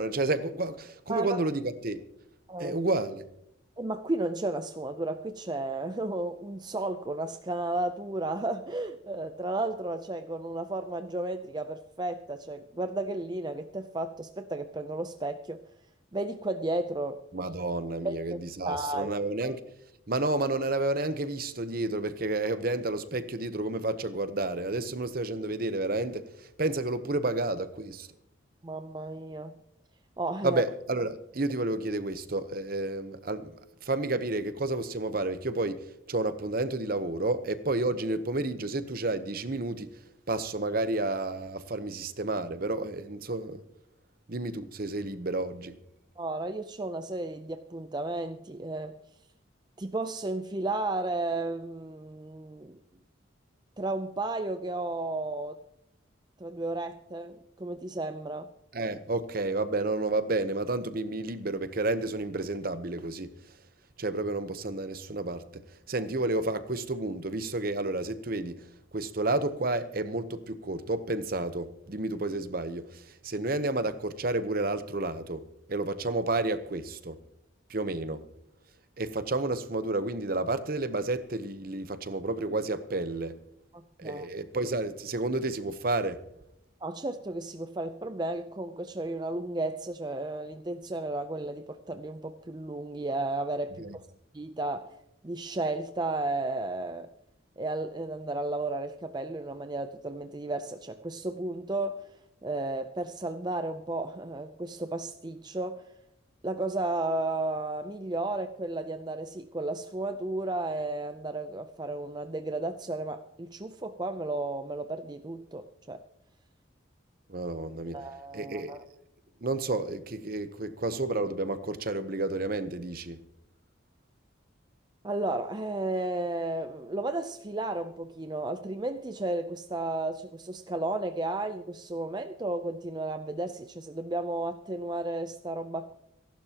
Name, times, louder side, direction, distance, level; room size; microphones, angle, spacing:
voice 1, 0.0-2.0 2.6-3.2 17.3-19.6 20.1-28.1 30.4-33.5 33.8-39.9 40.3-43.6 44.3-45.7 58.7-63.3 64.0-65.6 65.9-68.6 68.9-75.4 75.7-77.2 77.7-78.2 79.0-83.3 84.0-86.2 93.8-93.9 117.3-118.0 118.3-118.8 119.4-123.2, right 2 dB, 45° right, 0.9 m, -31 dB
voice 2, 3.8-15.6 16.1-17.2 18.0-19.5 28.6-29.6 30.2-30.6 46.2-48.9 49.8-52.8 53.8-55.6 56.4-58.5 83.7-84.3 86.8-93.9 94.3-95.0 95.2-97.1 97.6-102.1 102.4-105.9 106.4-116.0 117.9-118.8 125.0-136.0, right 2 dB, 20° right, 0.5 m, -33 dB
26.5 x 11.5 x 2.9 m
head